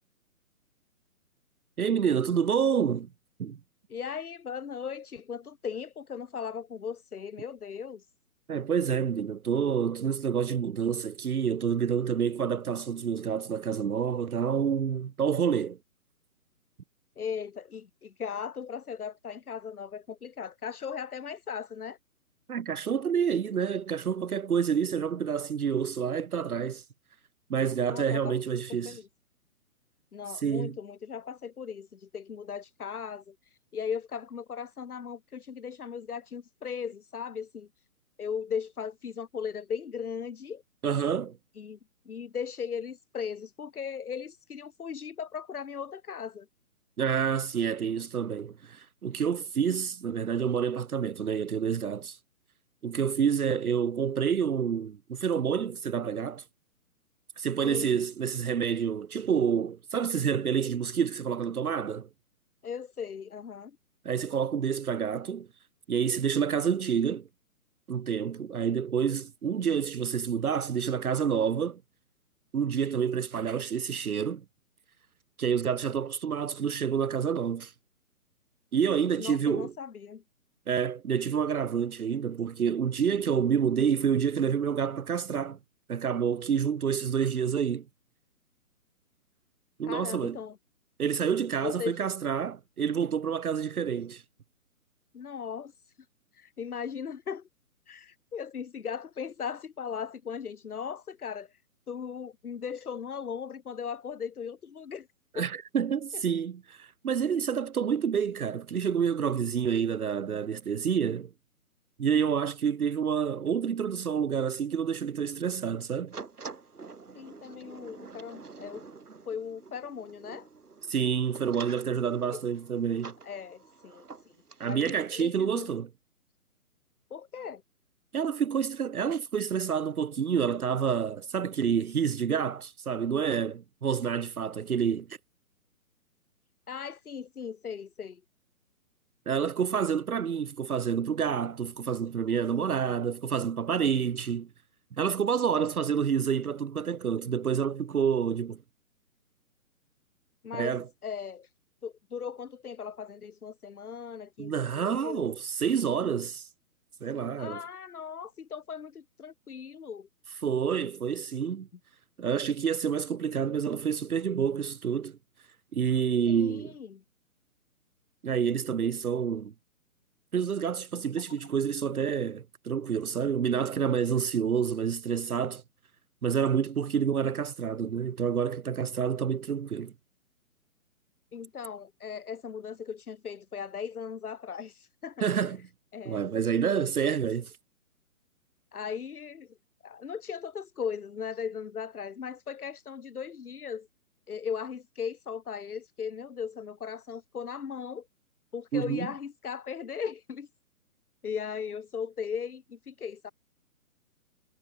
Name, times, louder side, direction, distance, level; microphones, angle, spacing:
voice 1, 1.8-3.1 3.4-3.6 8.5-15.8 22.5-26.8 27.5-29.0 30.4-30.8 40.8-41.4 47.0-52.2 52.8-56.4 57.4-62.1 64.0-65.5 65.9-67.3 67.9-71.8 72.5-74.4 75.4-77.7 78.7-79.7 80.7-85.6 85.9-87.8 89.8-90.4 91.0-94.2 105.3-111.3 112.0-116.1 120.9-123.1 124.6-125.9 128.1-135.2 139.3-144.5 145.0-148.6 150.5-150.9 154.4-156.5 157.0-157.6 160.4-161.7 162.2-165.1 165.7-166.7 168.2-169.5 170.3-175.6 176.2-179.9 185.2-185.6 186.0-187.5 198.7-199.1, right 7 dB, 75° right, 1.2 m, -28 dB
voice 2, 3.9-8.1 17.2-22.0 27.9-28.4 28.7-29.1 30.1-37.7 38.2-40.6 41.5-41.8 42.0-46.5 57.6-58.0 62.6-63.8 79.2-80.2 89.9-90.6 91.6-92.1 95.1-95.9 96.3-97.5 97.9-101.6 101.9-105.1 105.3-105.5 106.1-106.2 117.1-118.9 119.3-120.5 122.3-122.4 123.2-125.7 127.1-127.6 136.7-138.2 150.4-151.5 151.8-155.3 157.4-160.1 166.3-167.0 181.3-185.5 185.9-186.2 188.7-189.6 189.8-193.9 194.3-198.1 198.5-200.5 201.2-203.3, left 7 dB, 75° left, 1.5 m, -38 dB
sound 1, 116.1-125.3, right 4 dB, 90° right, 3.6 m, -47 dB
hypercardioid pair, 150°, 44 cm